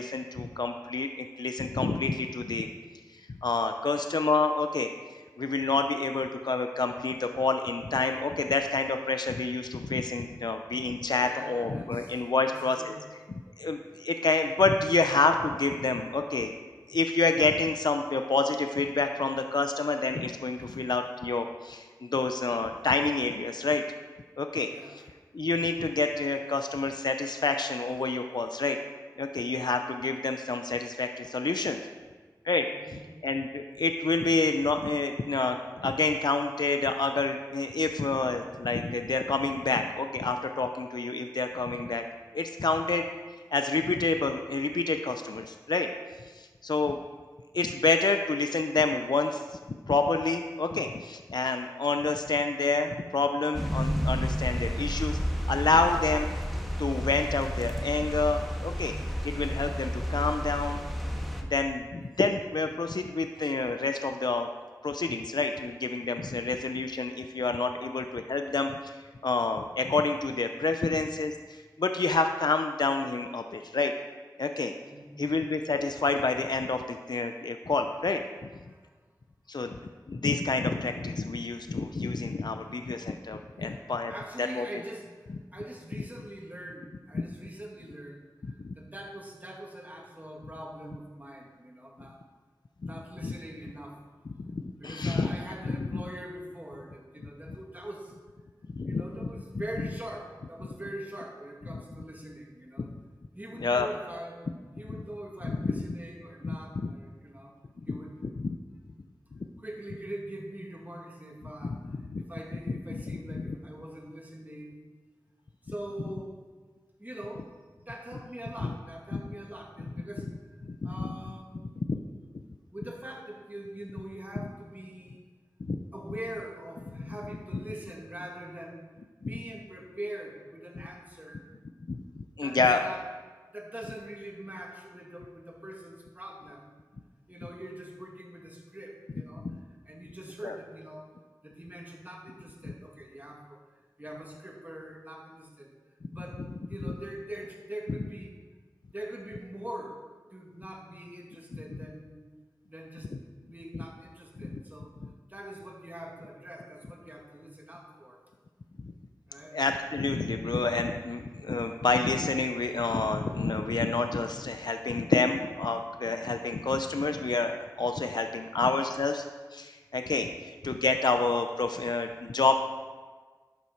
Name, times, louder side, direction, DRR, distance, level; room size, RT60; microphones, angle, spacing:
voice 1, 0.0-2.7 3.3-4.9 5.4-12.9 13.6-16.5 16.9-23.8 24.4-24.7 25.3-28.8 29.2-31.8 32.4-32.6 33.2-42.0 42.3-43.0 43.5-45.9 46.4-47.0 47.5-49.4 49.9-55.2 55.5-56.3 56.8-58.9 59.2-60.8 61.5-64.5 64.8-68.9 69.2-73.9 74.4-74.7 75.2-78.5 79.5-79.8 80.1-84.1 84.6-84.7 87.1-87.2 92.8-92.9 93.2-93.3 94.4-95.3 95.8-96.0 98.7-99.0 102.8-102.9 103.6-103.9 105.5-105.8 106.4-106.6 106.8-106.9 107.9-108.0 108.4-108.5 109.3-109.4 112.1-112.2 112.9-113.4 118.6-118.7 119.1-119.2 120.6-121.1 121.9-122.0 125.7-125.8 129.2-129.3 131.9-132.0 132.4-132.8 140.4-140.5 142.6-142.7 154.4-154.6 158.8-158.9 159.5-169.2 169.5-172.6, left 3 dB, 70° left, 7 dB, 0.6 m, -28 dB
voice 2, 11.2-13.1 20.6-20.9 24.7-25.1 32.7-33.1 54.8-54.9 58.1-58.3 63.0-63.1 74.9-75.3 78.7-78.9 82.6-82.7 83.6-92.2 92.8-94.0 94.8-98.1 98.9-102.9 103.3-104.4 104.8-107.5 107.8-108.3 109.6-111.8 112.2-114.8 115.6-116.4 117.0-117.5 117.8-120.3 120.6-121.8 122.7-125.2 125.9-128.8 129.2-131.5 132.4-133.0 133.5-136.7 137.3-139.4 139.9-141.1 141.4-145.7 146.1-148.3 148.9-150.0 150.3-152.2 152.7-153.1 153.4-154.9 155.3-158.2 159.3-159.6, right 1 dB, 25° right, -1 dB, 2.4 m, -43 dB
sound 1, 53.5-61.4, equal, ahead, 1.7 m, -31 dB
11.5 x 8.5 x 4.5 m, 1.4 s
wide cardioid pair, 50°, 7 cm